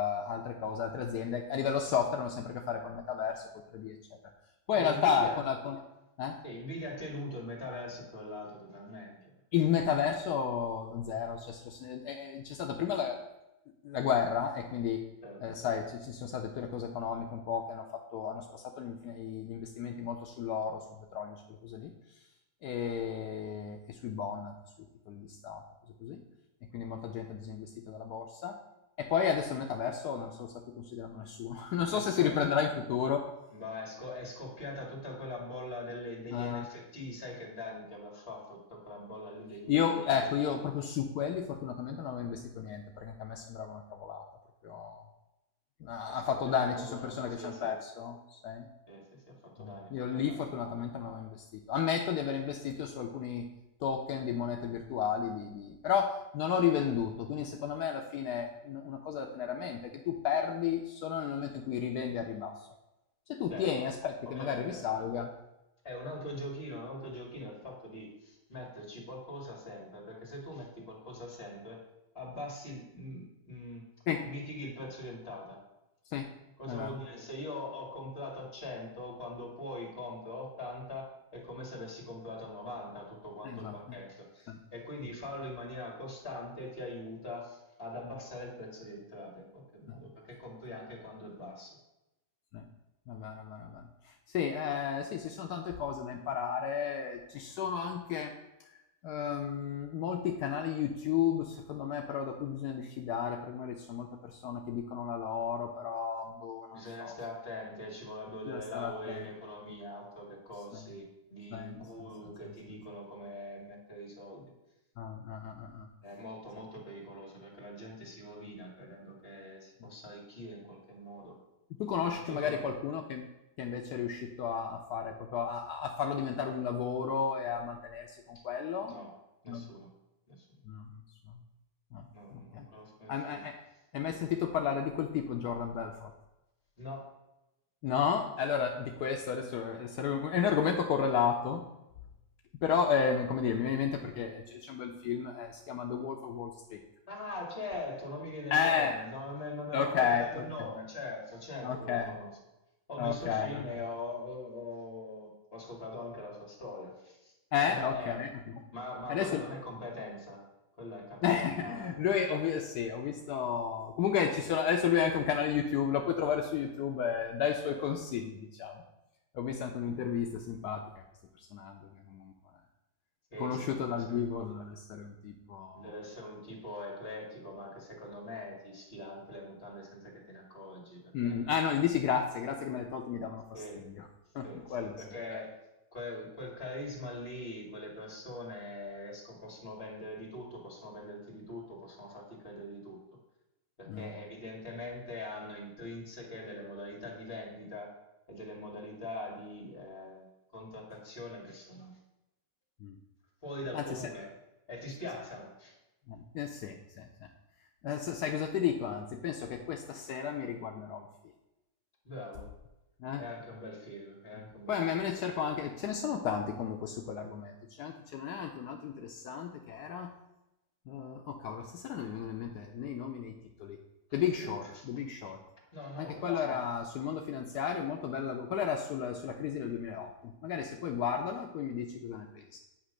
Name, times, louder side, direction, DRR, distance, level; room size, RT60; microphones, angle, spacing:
voice 1, 0.0-4.0 4.7-5.8 6.2-6.4 9.5-13.2 13.8-15.1 15.4-20.8 21.1-21.9 22.6-24.5 25.1-25.6 26.0-26.2 26.7-28.6 29.0-33.3 36.3-36.7 39.7-44.2 44.6-45.0 45.8-48.7 49.6-53.5 53.8-62.6 63.3-65.3 74.1-74.3 76.1-76.3 76.7-77.0 83.4-83.7 84.5-84.6 89.9-90.0 92.5-92.6 93.1-98.3 99.0-107.2 108.5-109.2 110.7-110.8 111.5-111.8 115.0-115.9 119.8-119.9 121.8-123.2 123.6-129.0 129.5-129.7 130.7-131.0 131.3-131.4 131.9-132.1 132.3-132.7 133.1-133.6 133.9-136.1 137.8-141.6 142.6-146.8 148.5-149.0 149.7-150.4 151.6-152.1 153.0-153.6 157.5-158.3 159.1-159.4 161.2-168.8 169.3-171.0 171.4-172.3 173.4-175.9 181.1-184.1 184.3-185.0 185.3-185.4 193.9-194.1 202.8-203.0 203.7-204.0 206.1-207.1 207.8-211.1 213.0-213.2 214.7-220.2 220.9-223.3 223.6-223.8 224.1-225.4 226.0-232.6, left 8 dB, 80° left, 3 dB, 1.1 m, -33 dB
voice 2, 4.7-5.4 6.4-9.3 15.2-15.5 31.9-32.4 33.5-40.2 46.1-47.7 48.9-50.5 63.5-63.9 64.2-64.8 65.8-71.8 72.1-73.8 74.2-75.6 76.6-91.7 106.7-114.4 116.0-121.3 122.1-122.6 128.9-129.1 129.4-129.9 130.3-130.5 132.1-133.4 136.8-137.1 147.1-152.4 152.9-157.3 157.6-158.2 158.7-160.4 160.8-161.3 161.6-161.9 167.6-167.8 173.3-174.2 175.7-181.4 183.5-183.9 184.4-185.5 185.9-193.0 193.8-198.0 198.3-202.0 203.4-204.3 204.7-205.8 212.0-212.5 213.2-215.0 224.1-224.8 225.7-226.6, left 2 dB, 40° left, -2 dB, 2.0 m, -42 dB
8.6 x 2.9 x 6.2 m, 0.93 s
omnidirectional pair, 1.7 m